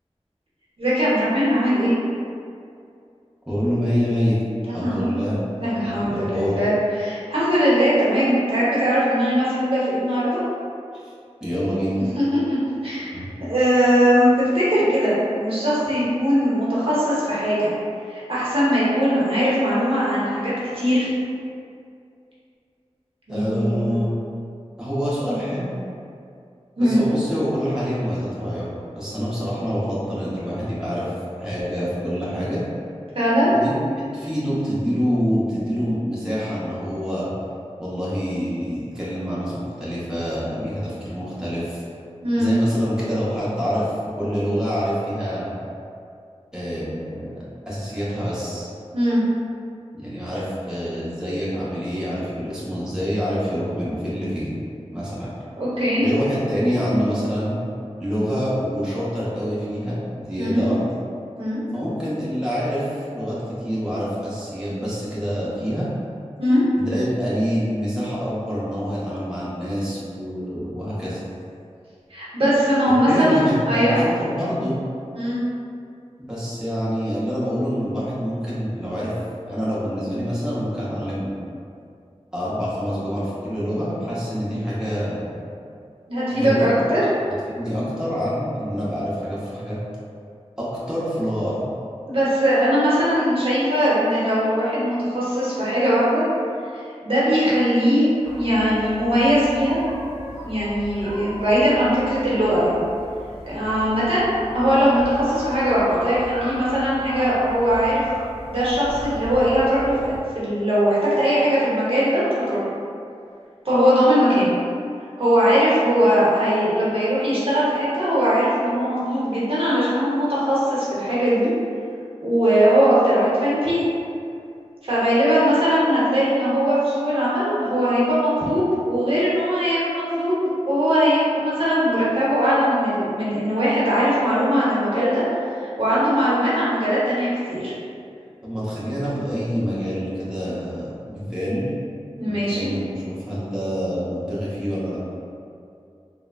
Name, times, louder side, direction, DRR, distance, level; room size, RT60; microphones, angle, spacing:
voice 1, 0.8-1.9 4.6-5.1 5.6-10.4 12.2-12.6 12.8-13.1 13.4-17.7 18.1-21.1 23.3-24.0 26.8-27.0 33.1-33.6 42.2-42.5 48.9-49.2 55.6-56.0 60.4-60.6 61.4-61.6 66.4-66.6 72.1-74.0 75.1-75.4 86.1-87.0 87.7-87.8 92.1-96.2 97.0-98.1 98.4-99.8 100.4-102.9 103.5-108.0 108.5-112.7 113.6-114.5 115.2-121.5 122.2-123.8 124.8-135.2 135.8-137.7 142.2-142.7, equal, 55° right, -9 dB, 0.9 m, -20 dB
voice 2, 3.5-4.4 4.7-5.4 5.8-6.6 11.0-11.1 11.4-12.0 13.1-13.3 23.3-24.1 24.8-25.8 26.8-28.7 28.9-31.1 31.4-32.6 33.5-37.3 37.8-41.8 42.4-45.6 46.5-47.4 47.7-48.7 49.9-54.6 54.9-55.3 56.0-57.6 58.0-61.0 61.7-65.9 66.8-71.2 73.1-74.8 76.2-79.1 79.5-81.4 82.3-85.3 86.3-86.7 87.5-89.8 90.6-91.6 138.4-141.7 142.2-145.0, equal, 5° right, -10 dB, 0.8 m, -26 dB
sound 1, 98.2-110.2, equal, 45° left, 1.2 m, -37 dB
3.7 x 2.0 x 2.3 m, 2.4 s
wide cardioid pair, 65°, 11 cm